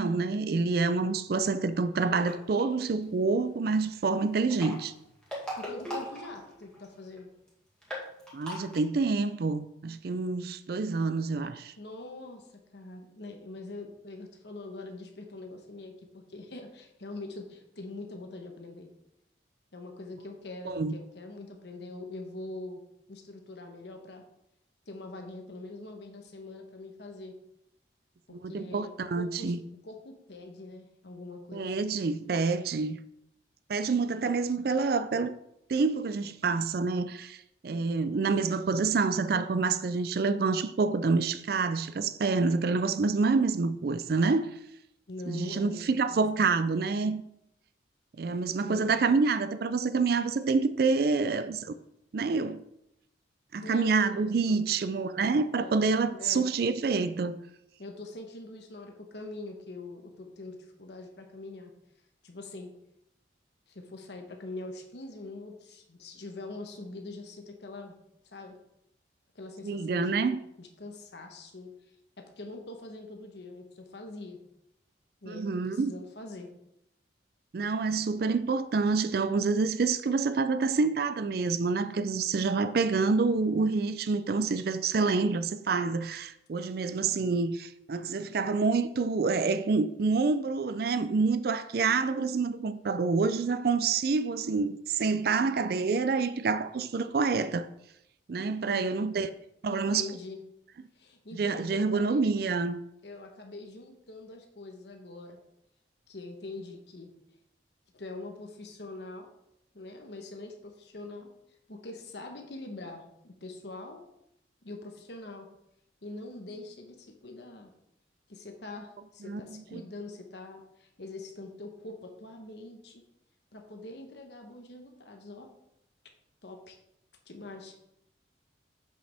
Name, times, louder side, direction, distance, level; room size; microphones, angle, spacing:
voice 1, 0.0-4.9 8.3-11.7 20.7-21.0 28.4-29.6 31.5-33.0 33.7-35.3 35.7-44.5 45.3-47.2 48.2-51.7 52.1-52.6 53.5-57.4 69.6-70.4 75.3-75.9 77.5-97.7 98.3-99.3 99.6-100.1 101.3-102.8 119.2-119.8, right 4 dB, 55° right, 0.4 m, -27 dB
sound 1, 2.1-2.6 4.3-6.9 7.2-7.3 7.5-7.6 7.8-8.8, equal, 5° left, 2.1 m, -38 dB
voice 2, 5.6-7.3 11.8-18.9 19.7-22.8 23.1-24.2 24.9-27.3 28.3-29.6 29.8-31.9 45.1-46.3 48.6-49.0 53.6-54.7 55.5-55.8 56.1-56.4 57.8-61.7 62.2-62.7 63.7-68.0 68.2-68.6 69.3-71.7 72.2-74.4 75.2-76.5 98.7-98.9 99.6-100.4 100.9-102.2 103.0-105.4 106.1-107.1 107.9-109.3 109.7-111.3 111.7-114.0 114.6-115.5 116.0-117.7 118.3-123.0 123.5-125.5 126.4-126.8 127.3-127.8, left 2 dB, 70° left, 1.1 m, -43 dB
7.7 x 6.6 x 3.4 m
head